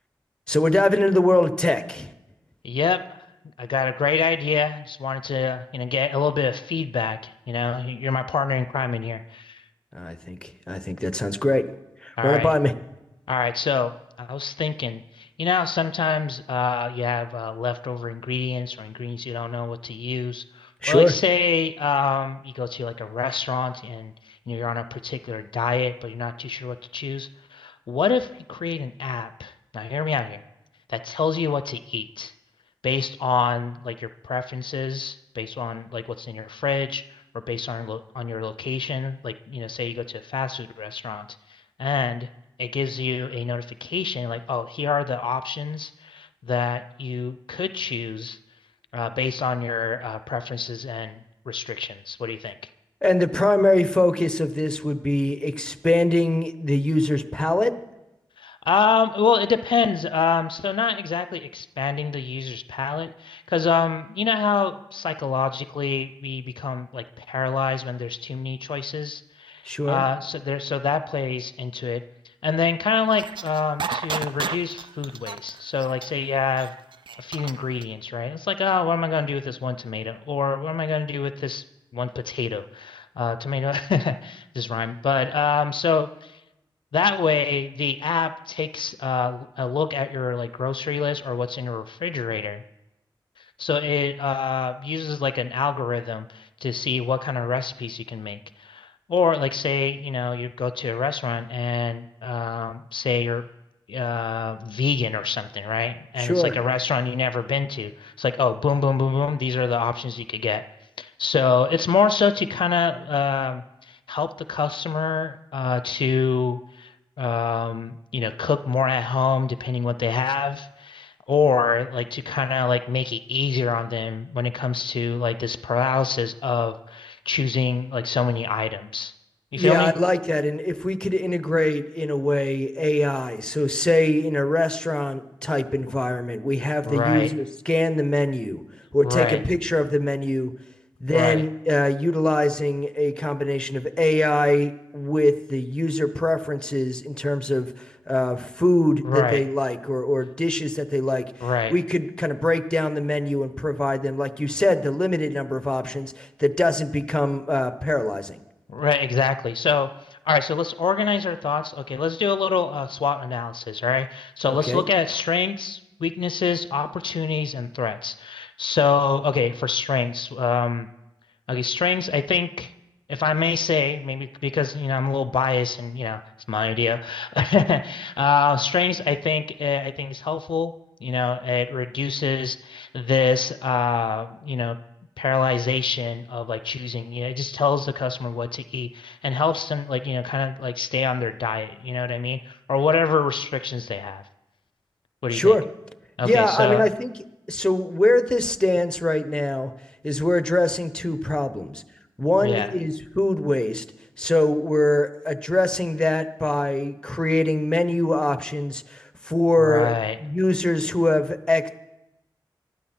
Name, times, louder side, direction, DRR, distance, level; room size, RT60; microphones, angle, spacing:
voice 1, 0.5-2.1 9.9-11.6 12.0-12.7 20.8-21.1 53.0-57.7 69.7-70.0 106.2-106.5 129.5-138.6 138.9-140.5 141.0-158.4 164.5-164.8 195.3-195.6 196.2-197.1 197.5-199.7 200.0-201.8 202.2-203.8 204.2-209.9 210.2-211.7, left 1 dB, 10° left, 10 dB, 0.9 m, -23 dB
voice 2, 2.6-3.0 3.6-9.6 12.2-12.5 13.3-13.9 14.2-30.4 30.9-32.3 32.8-37.2 37.5-41.2 41.8-42.3 42.6-48.4 48.9-51.2 51.5-52.5 58.4-72.0 72.4-76.7 77.2-81.6 81.9-86.3 86.9-92.6 93.6-103.4 103.9-110.6 111.0-116.9 117.2-129.1 129.5-129.9 136.8-137.3 139.0-139.4 141.1-141.4 149.0-149.4 151.4-151.7 158.7-170.9 171.5-172.7 173.1-176.2 176.5-180.7 181.0-184.8 185.2-194.2 195.2-195.5 196.2-196.8 202.4-202.7 209.6-210.2, left 6 dB, 80° left, 13 dB, 0.5 m, -25 dB
sound 1, 73.1-77.8, right 5 dB, 80° right, 0.6 m, -31 dB
25.0 x 12.0 x 4.4 m, 0.93 s
wide cardioid pair, 130°, 8 cm